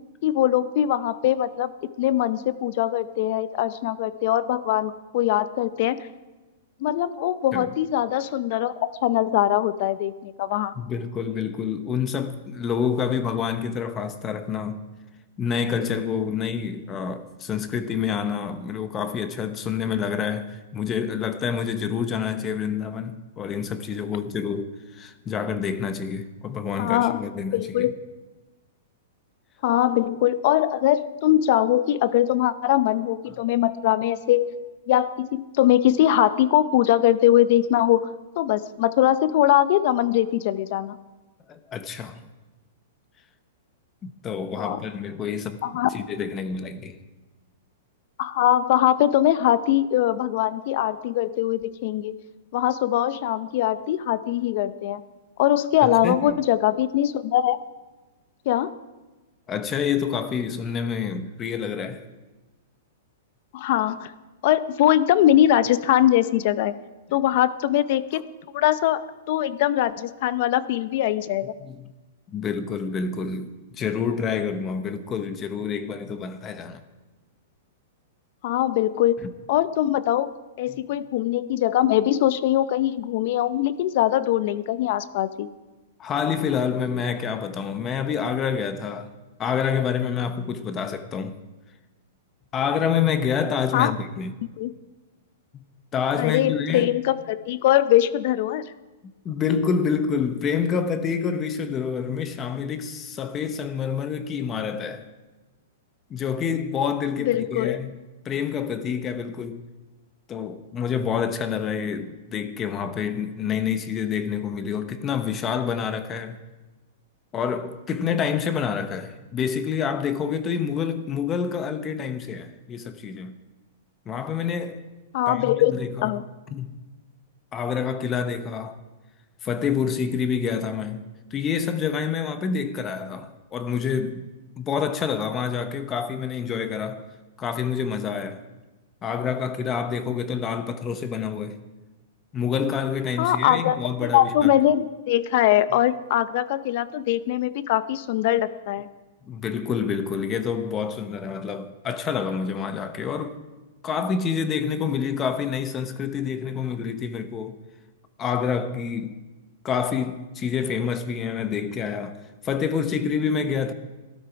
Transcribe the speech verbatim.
कि वो लोग भी वहाँ पे मतलब इतने मन से पूजा करते हैं, अर्चना करते हैं और भगवान को याद करते हैं। मतलब वो बहुत ही ज्यादा सुंदर और अच्छा नजारा होता है देखने का वहाँ। बिल्कुल बिल्कुल, उन सब लोगों का भी भगवान की तरफ आस्था रखना, नए कल्चर को, नई अ, संस्कृति में आना मेरे को काफी अच्छा सुनने में लग रहा है। मुझे लगता है मुझे जरूर जाना चाहिए वृंदावन, और इन सब चीजों को जरूर जाकर देखना चाहिए और भगवान का आशीर्वाद हाँ लेना बिल्कुल। चाहिए। हाँ बिल्कुल, और अगर तुम चाहो कि अगर तुम्हारा मन हो कि तुम्हें मथुरा में ऐसे या किसी तुम्हें किसी हाथी को पूजा करते हुए देखना हो, तो बस मथुरा से थोड़ा आगे रमन रेती चले जाना। अच्छा, तो वहां हाँ पर मेरे को ये सब वहाँ, चीजें देखने को मिलेंगी। हाँ वहां पे तुम्हें हाथी अ, भगवान की आरती करते हुए दिखेंगे। वहां सुबह और शाम की आरती हाथी ही करते हैं। और उसके अच्छा अलावा वो जगह भी इतनी सुंदर है। क्या? अच्छा, ये तो काफी सुनने में प्रिय लग रहा है। हाँ, और वो एकदम मिनी राजस्थान जैसी जगह है। तो वहां तुम्हें देख के थोड़ा सा तो एकदम राजस्थान वाला फील भी आ ही जाएगा। बिल्कुल बिल्कुल, जरूर ट्राई करूंगा, बिल्कुल जरूर, एक बार तो बनता है जाना। हाँ बिल्कुल। और तुम बताओ, ऐसी कोई घूमने की जगह मैं भी सोच रही हूँ कहीं घूमे आऊँ, लेकिन ज्यादा दूर नहीं, कहीं आसपास ही। हाल ही फिलहाल में मैं क्या बताऊं, मैं अभी आगरा गया था। आगरा के बारे में मैं आपको कुछ बता सकता हूँ। आगरा में मैं गया हाँ ताजमहल देखने। बिल्कुल। ताजमहल अरे जो है, प्रेम का प्रतीक और विश्व धरोहर। बिल्कुल बिल्कुल, प्रेम का प्रतीक और विश्व धरोहर में शामिल एक सफेद संगमरमर की इमारत है, जो कि बहुत दिल के प्रिय बिल्कुल। है, प्रेम का प्रतीक है बिल्कुल। तो मुझे बहुत अच्छा लगा ये देख के, वहां पे नई नई चीजें देखने को मिली, और कितना विशाल बना रखा है, और कितने टाइम से बना रखा है। बेसिकली आप देखोगे तो ये मुगल मुगल काल के टाइम से है ये सब चीजें। वहां पे मैंने हाँ बिल्कुल ताजमहल सही देखा, कहा। आगरा का किला देखा, फतेहपुर सीकरी भी गया था मैं। तो ये सब जगहें मैं वहां पे देख कर आया था, और मुझे बहुत अच्छा लगा वहां जाके, काफी मैंने एंजॉय करा, काफी मुझे मजा आया। आगरा का किला आप देखोगे तो लाल पत्थरों से बना हुआ है, मुगल काल के टाइम हाँ से है, आगरा एक का बहुत बड़ा किला तो विशाल। मैंने देखा है, और आगरा का किला तो देखने में भी काफी सुंदर लगता है। बिल्कुल बिल्कुल, ये तो बहुत सुंदर है, मतलब अच्छा लगा मुझे वहां जाके, और काफी चीजें देखने को मिली, काफी नई संस्कृति देखने को मिल रही थी मेरे को आगरा की। काफी चीजें फेमस भी हैं, मैं देख के आया। फतेहपुर सीकरी भी मैं गया था,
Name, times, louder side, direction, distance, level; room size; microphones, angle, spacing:
voice 1, 0.2-1.7 2.0-6.0 6.8-10.7 26.8-27.2 27.5-27.9 29.6-34.5 34.9-38.0 38.4-41.0 44.6-44.8 45.6-46.0 48.2-52.1 52.5-55.0 55.4-57.6 58.5-58.7 63.5-64.1 64.4-66.7 67.1-68.2 68.5-69.0 69.3-71.5 78.4-79.2 79.5-80.3 80.6-85.5 93.7-93.9 94.6-94.7 96.2-98.6 107.2-107.8 125.1-125.7 126.0-126.2 143.2-148.9, left 13 dB, 55° left, 0.7 m, -21 dB
voice 2, 10.7-14.8 15.4-27.9 41.5-42.2 44.0-45.6 45.9-47.0 55.8-56.4 59.5-62.0 71.6-71.9 72.3-76.8 79.2-79.3 80.7-80.8 86.0-89.1 89.4-91.4 92.5-94.3 95.5-95.6 95.9-96.9 99.2-105.1 106.1-108.0 108.2-109.6 110.3-116.4 117.3-123.4 124.1-124.8 125.3-126.2 126.5-126.8 127.5-128.8 129.4-131.0 131.3-134.3 134.6-137.1 137.4-138.4 139.0-141.6 142.3-144.5 149.2-153.4 153.8-157.6 158.2-159.2 159.6-162.2 162.4-163.7, left 7 dB, 20° left, 1.0 m, -27 dB
17.0 x 12.5 x 4.8 m
hypercardioid pair, 145°, 0 cm